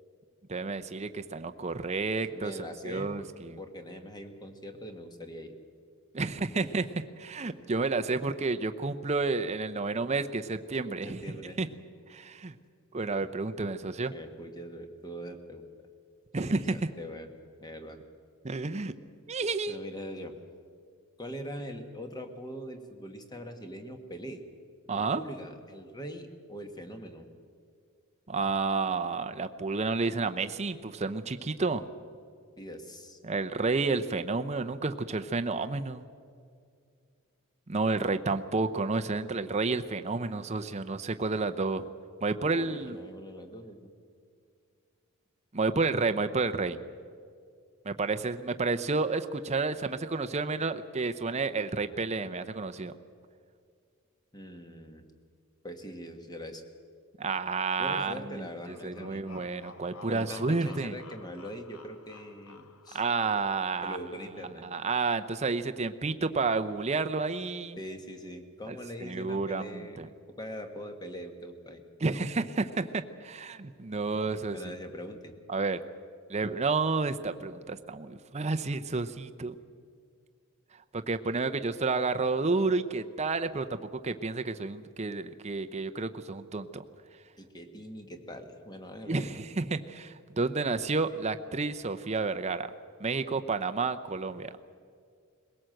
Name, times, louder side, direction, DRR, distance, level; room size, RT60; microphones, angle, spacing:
voice 1, 0.5-3.6 6.1-6.9 7.2-11.2 11.6-11.7 12.1-12.5 12.9-14.1 16.3-16.8 18.4-18.9 19.3-19.8 24.9-25.2 28.3-31.8 33.2-36.0 37.7-41.9 42.2-43.0 45.5-46.8 47.8-52.9 57.2-58.5 58.8-61.0 62.9-64.0 64.6-67.8 68.7-68.8 69.0-70.1 72.0-74.6 75.5-75.8 76.3-79.5 80.9-86.8 89.1-92.7 93.0-94.5, right 3 dB, 30° right, 9 dB, 0.7 m, -30 dB
voice 2, 2.3-3.1 3.6-5.5 6.2-6.4 11.0-11.7 14.1-15.7 16.4-17.3 17.6-18.0 19.7-20.3 21.2-24.4 24.9-27.3 32.6-33.2 42.5-43.9 54.3-55.0 55.6-56.6 57.8-59.2 60.1-63.0 63.8-64.7 67.8-71.8 72.2-72.4 74.5-75.3 87.4-89.2, equal, 20° left, 6 dB, 1.4 m, -42 dB
Evil laugh, 58.3-63.4, left 4 dB, 70° left, 1.2 m, -52 dB
21.0 x 17.5 x 7.8 m, 2.2 s
head